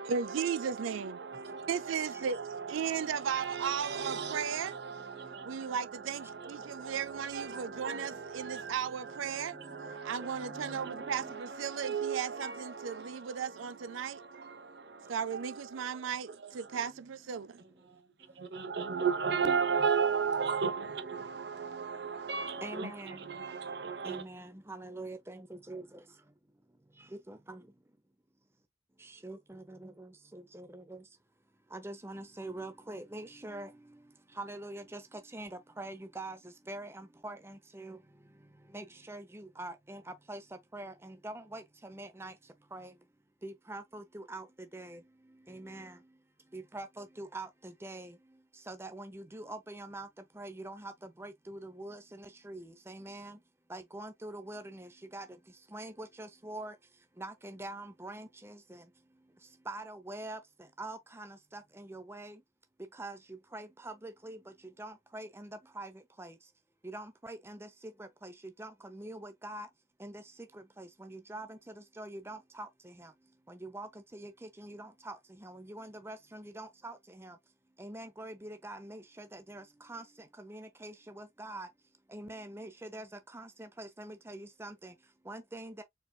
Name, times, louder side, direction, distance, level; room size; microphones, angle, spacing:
voice 1, 0.1-1.2 1.7-2.4 2.7-4.8 5.4-9.6 10.0-14.2 15.1-17.6, right 7 dB, 90° right, 0.4 m, -36 dB
voice 2, 0.6-5.8 6.3-8.8 9.1-13.4 14.0-15.4 15.7-15.8 18.4-24.2, right 6 dB, 55° right, 0.8 m, -36 dB
voice 3, 10.5-11.4 22.6-23.2 24.0-25.8 27.3-27.6 29.2-31.0 31.7-33.7 34.4-35.0 35.3-35.5 35.8-36.4 36.7-38.0 38.7-40.0 40.3-40.4 40.7-41.6 41.9-42.3 42.7-42.9 43.4-44.4 44.7-45.0 45.5-45.9 46.5-48.1 48.7-50.1 50.4-50.9 51.2-53.4 53.7-55.2 55.7-56.7 57.2-58.6 59.7-60.4 60.8-62.4 63.0-63.2 63.5-64.4 64.8-65.5 65.8-65.9 66.2-66.3 66.8-67.7 68.2-68.3 68.6-69.7 70.0-70.2 70.8-71.6 72.0-72.7 73.5-73.9 74.1-74.3 74.6-75.2 75.4-77.3 77.8-79.6 79.9-80.0 80.4-81.7 82.1-83.1 83.3-84.9 85.3-85.8, right 2 dB, 15° right, 0.6 m, -44 dB
4.6 x 4.1 x 2.3 m
head